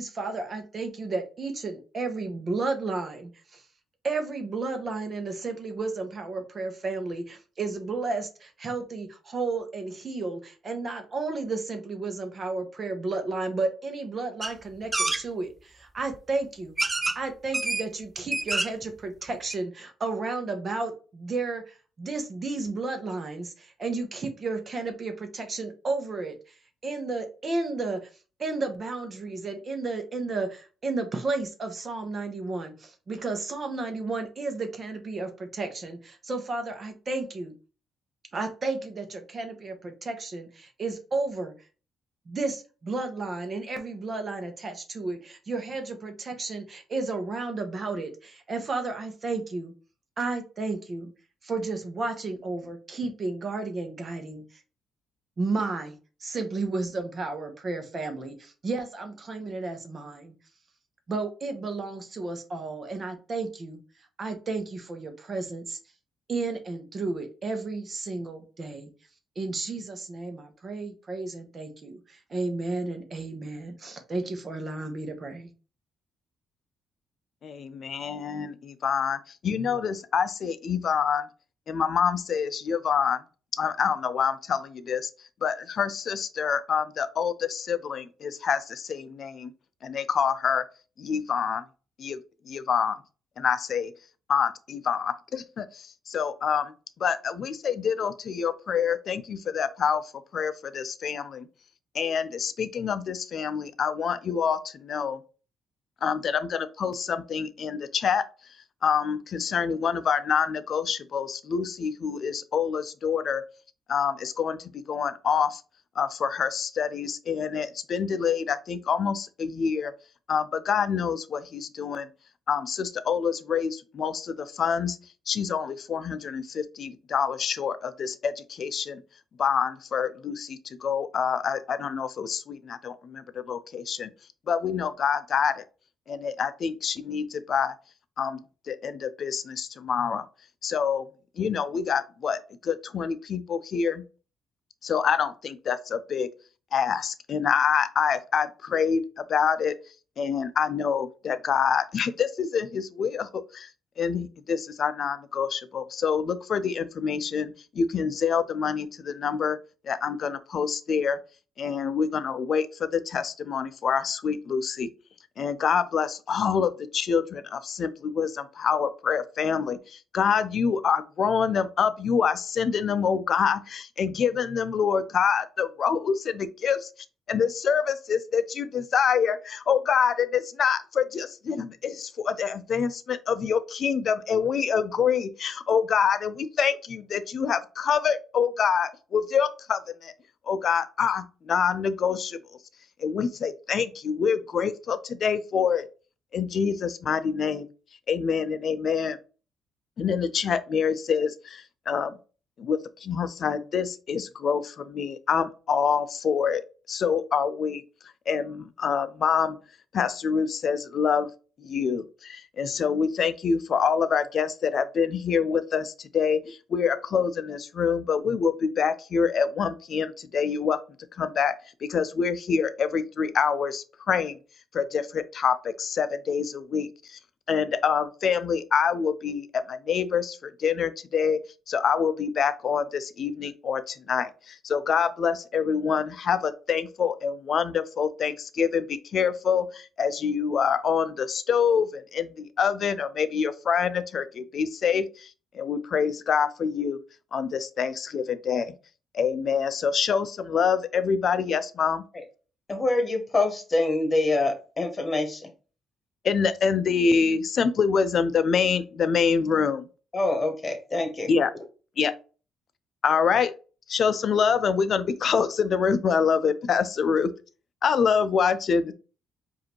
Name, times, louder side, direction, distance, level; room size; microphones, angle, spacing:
voice 1, 0.0-3.6 4.0-16.7 17.1-26.4 26.8-28.1 28.4-37.5 38.3-41.5 42.3-49.7 50.2-51.1 51.4-54.4 55.4-60.3 61.1-63.8 64.2-65.8 66.3-68.9 69.4-75.5, right 3 dB, 40° right, 1.1 m, -32 dB
sound 1, 14.4-14.5 14.9-15.2 16.1-16.2 16.8-17.2 17.5-17.8 18.2-18.8 19.2-19.3 19.5-19.6, right 2 dB, 20° right, 0.4 m, -27 dB
voice 2, 77.4-79.2 79.4-81.3 81.7-83.2 83.6-85.1 85.4-89.5 89.8-90.6 91.0-91.6 92.0-92.2 92.5-93.0 93.4-93.9 94.3-96.7 97.0-100.0 100.3-101.4 101.9-105.2 106.0-108.2 108.8-113.4 113.9-114.6 114.9-115.6 116.0-119.9 120.3-122.1 122.5-125.0 125.3-129.0 129.4-134.1 134.5-135.6 136.1-137.7 138.2-138.4 138.7-140.2 140.6-141.0 141.4-144.0 144.8-146.3 146.7-149.0 149.3-149.7 150.2-153.7 154.0-159.6 159.9-161.2 161.6-164.9 165.4-169.8 170.1-176.9 177.3-190.1 190.5-192.4 193.0-195.9 196.3-197.6 198.1-199.2 200.0-202.1 202.6-206.6 206.9-207.8 208.3-209.6 209.9-211.3 211.6-220.8 221.2-221.5 221.8-224.3 224.7-226.9 227.5-231.4 231.7-245.1 245.5-247.0 247.3-248.7 249.1-252.0 256.2-259.8 261.3-261.5 262.0-262.1 263.0-263.5 263.9-267.3 267.8-268.9, left 6 dB, 55° left, 0.5 m, -26 dB
voice 3, 252.7-255.4 260.1-261.3, left 2 dB, 25° left, 1.3 m, -25 dB
5.0 x 2.7 x 3.0 m
cardioid pair, 90°, 0 cm